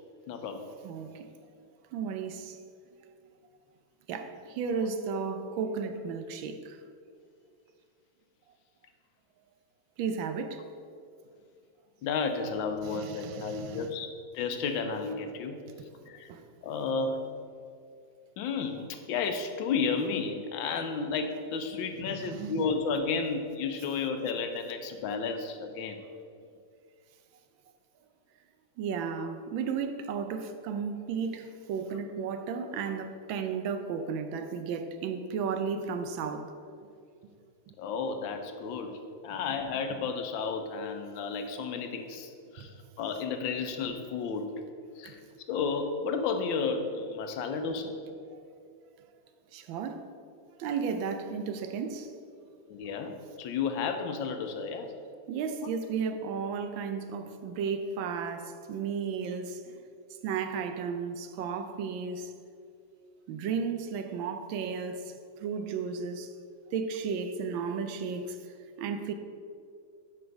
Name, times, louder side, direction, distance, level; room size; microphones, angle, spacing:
voice 1, 0.3-0.7 12.0-14.1 14.3-15.6 16.1-16.3 16.6-17.3 18.4-26.0 37.8-44.6 45.0-45.2 45.5-47.9 52.7-54.9, left 5 dB, 85° left, 1.5 m, -32 dB
voice 2, 0.8-1.3 1.9-2.6 4.1-6.8 10.0-10.6 12.8-13.9 16.3-16.4 22.1-22.7 28.8-36.5 37.7-37.8 42.6-42.7 45.0-45.1 49.5-50.1 50.6-52.2 55.3-59.8 60.2-62.3 63.3-66.3 66.7-68.4 68.8-69.1, right 6 dB, 85° right, 1.4 m, -34 dB
7.9 x 5.6 x 5.2 m
omnidirectional pair, 2.1 m